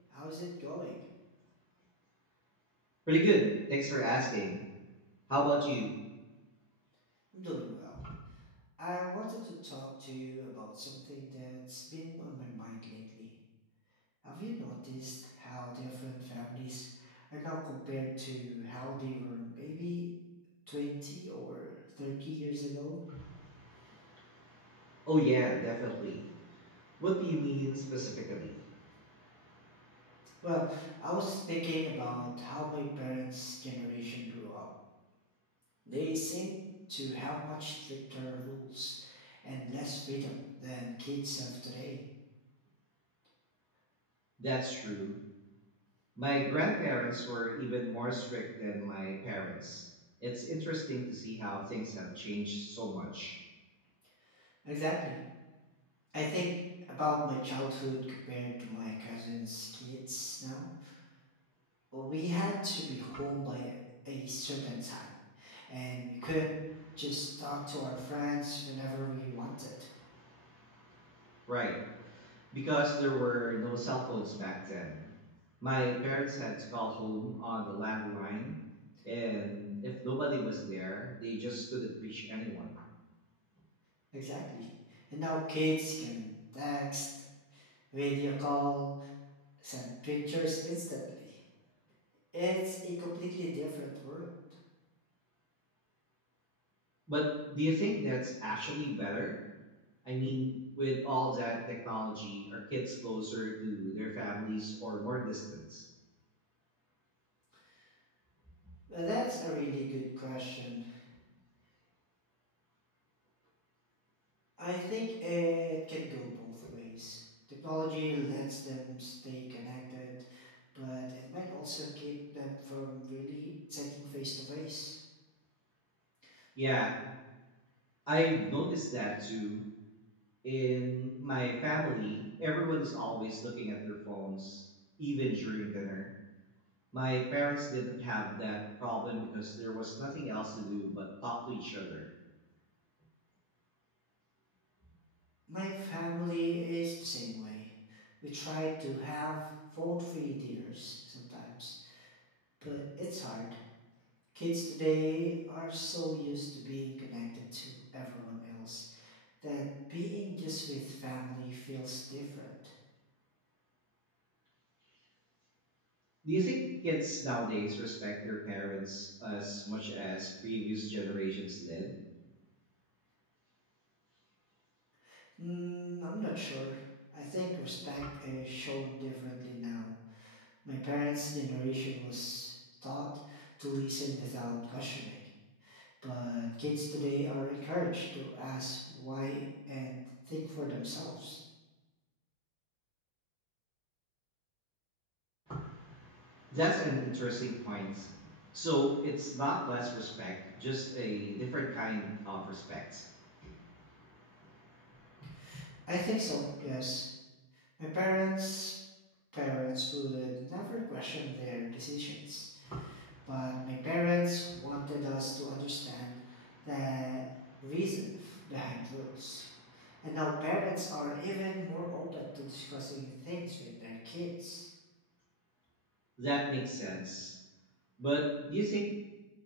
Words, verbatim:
How's it going? Pretty good. Thanks for asking. How about you? I'm doing well. I wanted to talk to you about something that's been on my mind lately. Have you noticed how different families are now compared to how they were maybe twenty or thirty years ago? Oh, yeah, definitely. What do you mean specifically? Well, I was thinking about how my parents' generation grew up. They seem to have much stricter rules and less freedom than kids have today. That's true. My grandparents were even more strict than my parents. It's interesting to see how things have changed so much. Exactly. I think about my childhood compared to my cousin's kids now. We had to be home by a certain time, and we couldn't just talk to our friends whenever we wanted. Right, because there were no cell phones back then. My parents had to call home on the landline, and if nobody was there, they just couldn't reach anyone. Exactly. And now kids can text, video call, send pictures instantly. It's a completely different world. But do you think that's actually better? I mean, with all that technology, are kids closer to their families or more distant? But that's a really good question. I think it can go both ways. Technology lets them stay connected, but it might also keep them from really taking face to face. Yeah, I've noticed that too. In my family, everyone is always looking at their phones, even during dinner. My parents didn't have that problem because there was nothing else to do but talk to each other. My family is the same way. We try to have phone free dinners sometimes, but it's hard. Kids today are so used to being connected to everyone else that being just with family feels different. Do you think kids nowadays respect their parents as much as previous generations did? Mm, I'm not sure. I think respect is shown differently now. My parents' generation was taught to listen without questioning, but kids today are encouraged to ask why and think for themselves. That's an interesting point. So it's not less respect, just a different kind of respect. I think so, yes. My parents' parents would never question their decisions, but my parents wanted us to understand the reason f- behind rules. And now parents are even more open to discussing things with their kids. That makes sense. But do you think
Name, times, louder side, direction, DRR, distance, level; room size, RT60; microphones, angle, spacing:
voice 1, 0.1-1.0 7.3-8.0 8.8-13.3 14.2-20.1 20.7-23.0 23.7-24.0 30.4-34.6 35.9-36.5 36.9-42.0 54.3-55.2 56.1-56.5 56.9-61.0 61.9-63.8 64.0-66.5 67.0-69.9 84.1-87.2 87.5-89.1 89.6-91.4 92.3-94.3 107.6-107.9 108.9-111.0 114.6-117.2 117.6-125.0 126.2-126.4 145.5-148.0 148.3-152.2 152.6-153.6 154.3-159.6 159.9-162.5 175.0-176.8 177.1-182.5 182.8-185.2 185.6-190.0 190.2-191.4 205.2-207.1 207.5-208.7 209.3-217.3 217.6-224.7, equal, 30° right, -12 dB, 0.3 m, -38 dB
voice 2, 3.1-4.6 5.3-5.9 8.0-8.1 23.1-30.4 44.4-45.1 46.2-49.8 50.2-53.4 69.9-75.1 75.6-78.5 79.0-82.7 97.1-99.3 100.0-105.8 116.6-116.7 126.5-126.9 128.1-129.6 130.4-134.7 135.0-136.1 136.9-142.0 166.2-172.0 195.5-205.9 212.7-213.3 216.3-216.7 217.6-217.7 218.4-218.5 219.1-219.5 219.8-220.0 226.2-227.3 228.0-228.8, right 1 dB, 5° left, -11 dB, 0.8 m, -35 dB
4.3 x 2.2 x 2.7 m, 1.1 s
omnidirectional pair, 2.2 m